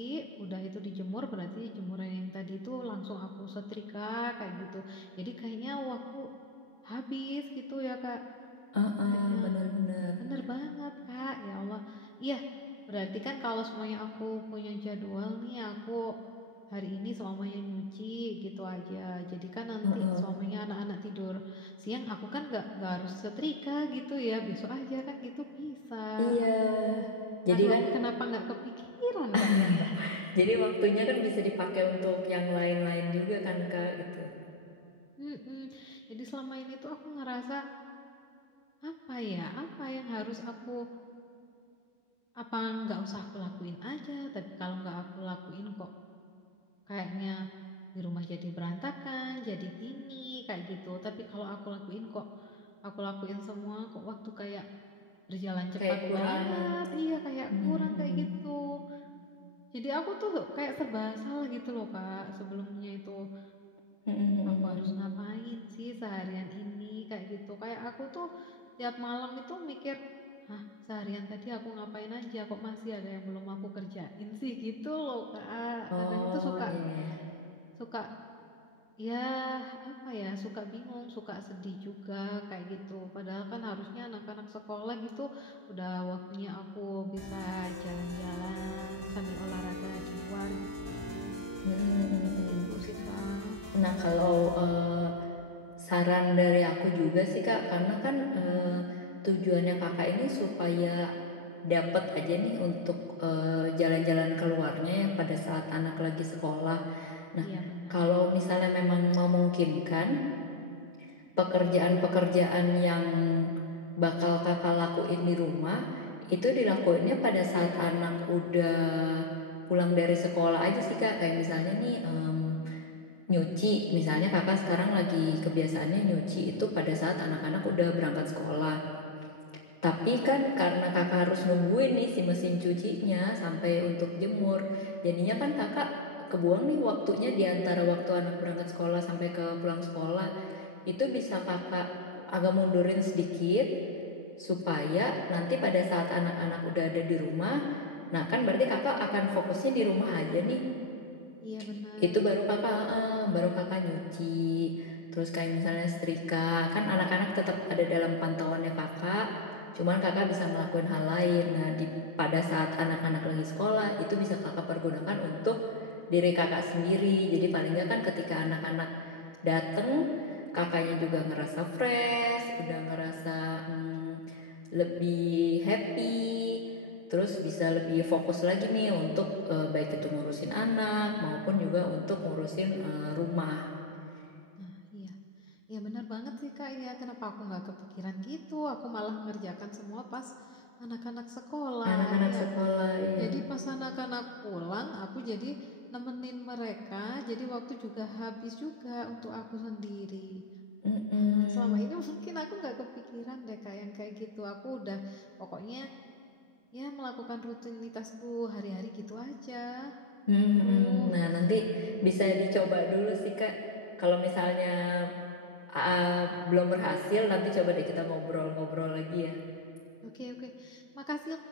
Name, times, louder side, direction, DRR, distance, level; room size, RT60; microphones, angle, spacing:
voice 1, 0.0-6.3 6.8-8.2 9.0-9.5 10.2-12.4 12.9-16.2 16.7-26.8 27.5-29.7 35.2-37.7 38.8-40.9 42.3-45.9 46.9-47.5 47.9-54.7 55.3-59.1 59.7-63.5 64.6-70.0 70.5-77.2 77.8-78.1 79.0-91.3 92.5-93.6 98.3-98.8 107.4-108.0 135.3-135.8 151.4-152.2 184.6-185.2 185.5-192.5 193.2-200.4 201.2-205.9 206.7-210.0 210.5-211.5 220.0-221.4, left 1 dB, 5° left, 3 dB, 0.8 m, -39 dB
voice 2, 8.7-10.2 19.8-20.3 26.2-27.1 27.4-27.9 29.3-34.3 55.8-56.7 57.5-58.3 64.1-64.9 75.9-77.1 91.6-92.9 93.7-95.3 95.8-101.1 101.6-107.5 107.9-110.2 111.4-113.6 114.0-119.3 119.7-122.9 123.3-128.8 129.8-135.9 136.3-141.9 142.1-143.9 144.4-150.6 152.0-161.9 162.2-176.6 177.1-183.7 191.8-193.5 200.8-201.8 210.3-213.5 214.0-215.1 215.7-219.4, left 3 dB, 35° left, -3 dB, 1.6 m, -29 dB
sound 1, 87.2-94.6, equal, 15° right, 5.3 m, -41 dB
23.5 x 14.0 x 9.0 m, 2.6 s
omnidirectional pair, 1.4 m